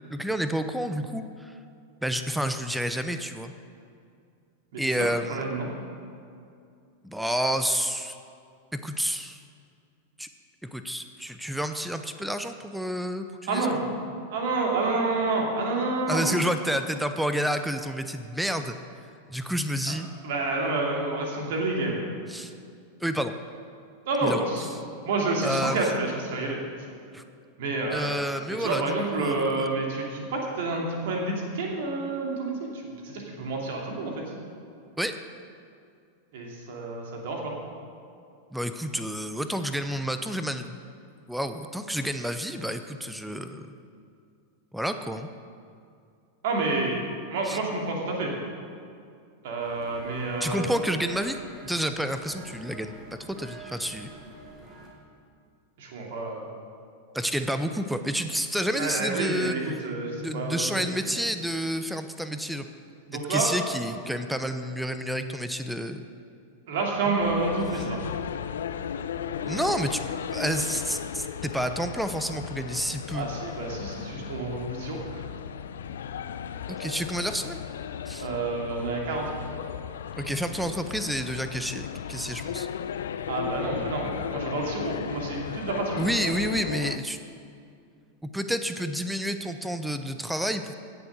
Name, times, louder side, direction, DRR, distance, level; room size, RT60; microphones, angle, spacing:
voice 1, 0.1-1.5 2.0-3.5 4.8-5.4 7.0-8.2 8.7-9.4 10.2-10.3 10.7-13.8 16.1-18.8 19.3-20.1 22.3-22.5 23.0-23.3 24.2-24.4 25.4-25.9 27.1-27.2 27.9-29.7 35.0-35.2 38.5-40.7 41.3-43.7 44.7-45.3 47.4-47.6 50.4-51.4 51.6-52.9 53.4-54.1 57.1-59.6 60.2-62.7 63.1-66.0 67.1-67.2 69.5-70.0 70.3-73.3 76.8-77.6 78.1-78.3 80.2-82.7 86.0-87.2 88.2-90.7, equal, ahead, 9 dB, 0.7 m, -29 dB
voice 2, 4.7-5.7 13.5-13.8 14.3-16.2 19.9-20.0 20.2-22.0 24.1-24.7 25.0-26.6 27.6-28.2 28.6-34.2 36.3-37.5 46.4-48.3 49.4-50.9 55.8-56.4 58.7-60.9 63.1-63.5 66.7-68.0 73.1-75.2 78.2-79.2 83.3-86.0, right 3 dB, 55° right, 0 dB, 2.5 m, -29 dB
sound 1, 49.6-54.9, right 1 dB, 20° right, 3.0 m, -46 dB
sound 2, 67.2-87.0, left 8 dB, 65° left, 0.5 m, -35 dB
16.5 x 7.1 x 6.4 m, 2.4 s
figure-of-eight pair, 90°, 0 cm